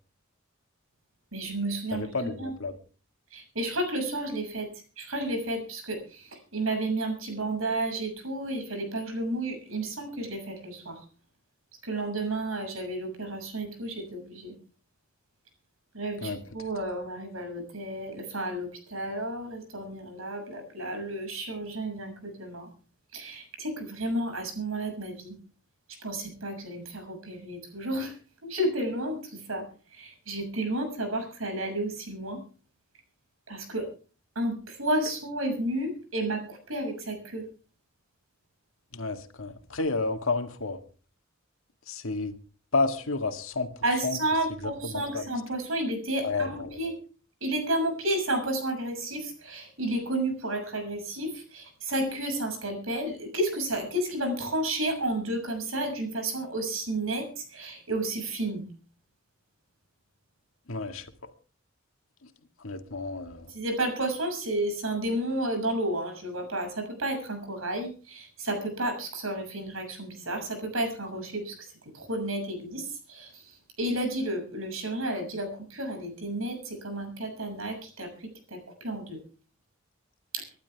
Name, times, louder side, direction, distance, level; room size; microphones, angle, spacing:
voice 1, 1.3-2.5 3.3-4.7 5.0-11.0 11.8-14.5 15.9-22.7 23.1-25.4 25.9-28.2 28.4-32.4 33.5-33.9 34.4-37.4 43.8-47.0 47.4-58.7 63.5-79.2 80.3-80.5, right 1 dB, 85° right, 6.7 m, -32 dB
voice 2, 1.9-2.8 16.2-16.4 38.9-40.8 41.9-42.3 42.7-43.7 44.0-44.2 44.6-45.2 46.2-46.7 60.7-61.1 62.6-63.5, left 3 dB, 80° left, 1.9 m, -30 dB
26.0 x 12.0 x 3.5 m
head